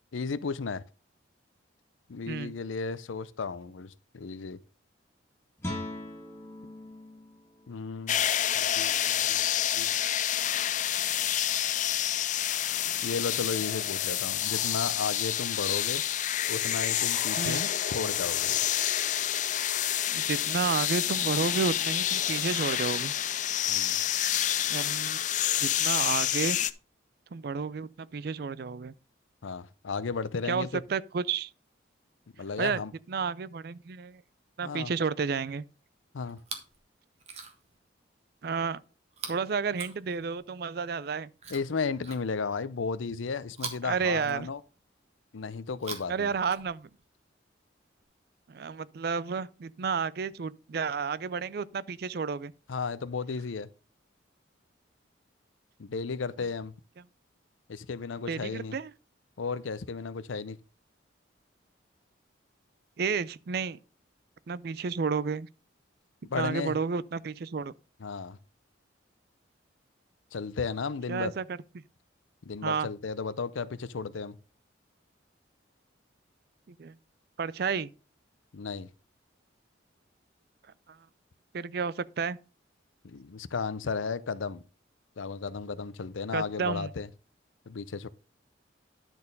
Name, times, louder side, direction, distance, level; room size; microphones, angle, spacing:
voice 1, 0.1-0.8 2.1-4.6 7.7-8.2 8.5-10.0 13.0-16.0 16.5-18.6 23.7-24.0 29.4-30.8 32.4-32.9 34.6-34.9 36.1-36.4 41.5-44.6 45.3-46.4 52.7-53.7 55.8-56.7 57.7-58.8 59.4-60.6 66.3-66.8 68.0-68.4 70.3-71.3 72.5-74.4 78.5-78.9 83.0-84.6 85.2-87.1 87.7-88.1, left 5 dB, 85° left, 0.6 m, -34 dB
Guitar, 5.6-11.2, left 1 dB, 15° left, 1.7 m, -44 dB
sound 1, 8.1-26.7, left 11 dB, 40° left, 0.4 m, -28 dB
voice 2, 17.4-17.7 20.1-23.1 24.7-25.2 25.6-26.6 27.3-28.9 30.4-31.5 32.6-32.8 33.1-34.2 34.6-35.7 38.4-38.8 39.2-41.3 43.8-44.5 46.1-46.9 48.5-52.5 58.3-58.9 63.0-63.8 64.5-65.5 66.3-67.7 71.1-71.6 72.6-72.9 76.7-76.9 77.4-77.9 81.5-82.4 86.3-86.9, right 5 dB, 55° right, 0.4 m, -31 dB
Chewing mastication, 36.3-36.8 37.1-37.8 39.1-40.5 41.4-42.6 43.5-44.8 45.7-47.1 48.0-48.1, right 4 dB, 35° right, 1.4 m, -44 dB
10.5 x 4.3 x 5.3 m
head